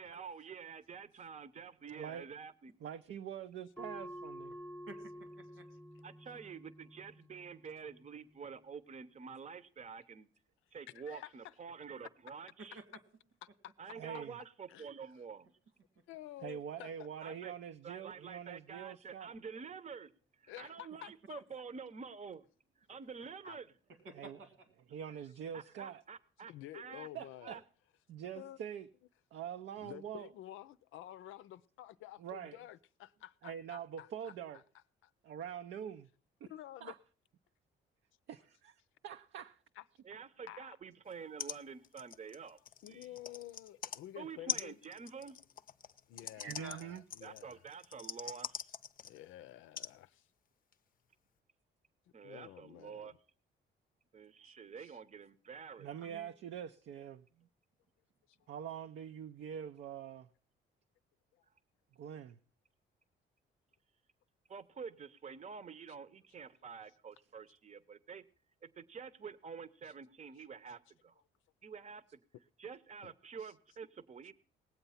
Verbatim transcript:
Yeah, oh yeah, at that time, definitely, yeah, like, exactly. Like he was this past Sunday. I tell you, with the Jets being bad, it's really brought an opening to my lifestyle. I can take walks in the park and go to brunch. I ain't gotta hey. watch football no more. Hey, what? Hey, Water, he on his Jill? Like, like, like that guy said, I'm delivered. I don't like football no more. I'm delivered. Hey, he on his Jill Scott. Oh my! Just take a long Just walk. walk all around the park after right. dark. Hey, now before dark, around noon. Yeah, I forgot we playing in London Sunday. Oh, yeah. Who, Who we playing? Denver? Yeah. yeah. That's a that's a loss. Yeah. yeah that's oh, a man. loss. Shit, they gonna get embarrassed. Let me ask you this, Kev. How long do you give uh, Glenn? Well, put it this way. Normally, you don't. You can't fire a coach first year, but if they if the Jets went oh and seventeen, he would have to go. He would have to, just out of pure principle. He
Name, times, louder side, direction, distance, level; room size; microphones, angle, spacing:
voice 1, 0.0-2.7 6.0-10.3 10.7-12.8 13.8-15.5 17.2-17.5 17.8-22.4 22.8-23.7 25.5-27.1 27.4-27.6 40.0-43.1 44.2-45.4 47.2-48.7 52.1-53.1 54.1-55.9 57.4-57.5 64.5-68.2 68.6-71.1 71.6-72.2 72.6-74.3, right 6 dB, 35° right, 0.8 m, -48 dB
voice 2, 1.9-2.3 2.8-4.5 14.0-14.3 16.4-19.3 24.1-24.4 24.9-26.0 27.1-27.6 28.1-28.9 29.3-30.3 32.2-32.6 33.4-34.6 35.2-36.1 36.8-37.0 38.3-39.6 46.4-47.0 55.8-57.2 58.5-60.3 62.0-62.4, right 9 dB, 70° right, 0.6 m, -45 dB
sound 1, 3.8-8.9, equal, 5° left, 0.7 m, -50 dB
voice 3, 4.9-5.7 12.6-13.0 24.0-24.7 25.2-25.3 46.3-46.8 56.0-56.3, right 2 dB, 85° right, 2.2 m, -50 dB
voice 4, 10.9-11.5 13.6-13.7 14.1-14.2 14.7-14.9 16.1-17.4 20.5-21.4 23.4-23.6 26.5-27.6 28.3-28.6 29.8-34.3 35.0-35.1 36.5-36.9 39.8-39.9 40.5-40.7 42.8-44.8 46.1-47.6 49.0-50.3 52.2-53.2 54.4-55.0 58.3-58.5 69.8-69.9 73.0-73.1 73.4-73.5, left 13 dB, 85° left, 0.5 m, -51 dB
sound 2, 41.1-41.2 41.4-41.6 41.8-44.0 44.5-49.3 49.8-49.9 50.7-50.8, left 9 dB, 45° left, 0.6 m, -43 dB
19.0 x 8.0 x 5.6 m
cardioid pair, 90°, 20 cm